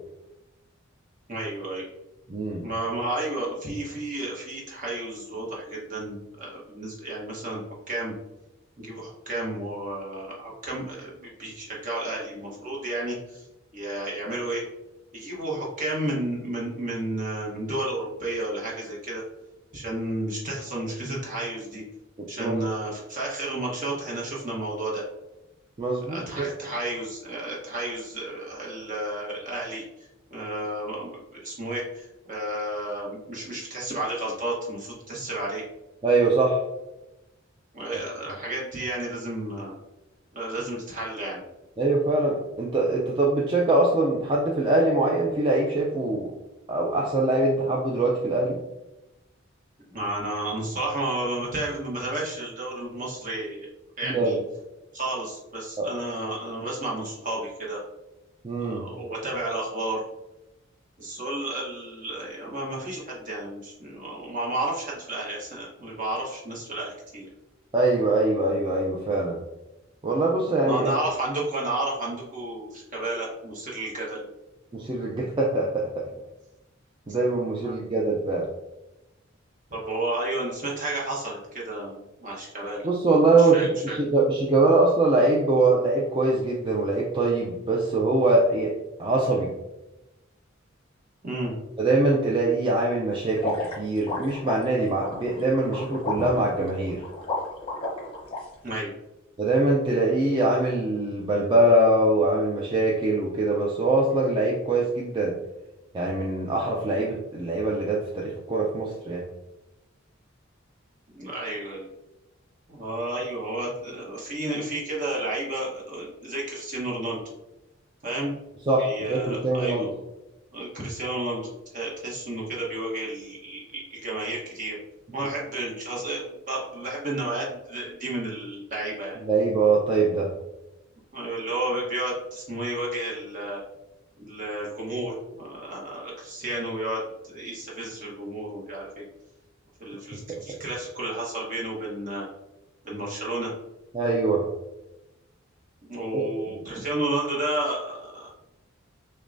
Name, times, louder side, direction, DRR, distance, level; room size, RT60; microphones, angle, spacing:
voice 1, 1.3-1.8 2.6-7.6 7.9-8.1 8.8-13.4 13.7-14.6 15.1-19.2 19.7-21.8 22.3-25.0 26.1-29.8 30.3-35.6 37.7-39.7 40.3-41.4 49.9-53.7 54.0-54.4 54.9-57.8 58.6-60.0 61.0-67.3 70.7-74.3 77.6-77.8 79.7-82.9 83.4-83.9 91.2-91.6 96.1-96.2 98.6-98.9 111.2-111.9 112.7-117.2 118.0-118.3 118.8-119.9 120.5-121.4 121.7-124.8 125.1-129.2 131.1-133.6 134.2-139.0 139.8-142.3 142.8-143.5 145.9-148.3, right 1 dB, 40° right, -3 dB, 1.1 m, -32 dB
voice 2, 2.3-2.6 22.2-22.6 25.8-26.5 36.0-36.6 41.8-46.3 46.7-48.6 54.0-54.4 55.8-55.9 58.4-58.9 67.7-69.4 70.0-70.9 74.7-75.9 77.1-78.5 82.8-88.7 89.0-89.5 91.8-97.0 99.4-105.3 105.9-109.2 118.7-119.9 129.3-130.3 140.3-140.4 143.9-144.4 146.1-146.6, right 2 dB, 25° right, -3 dB, 0.4 m, -23 dB
sound 1, 93.3-98.4, left 2 dB, 30° left, 0.8 m, -32 dB
6.3 x 2.2 x 2.5 m, 0.97 s
head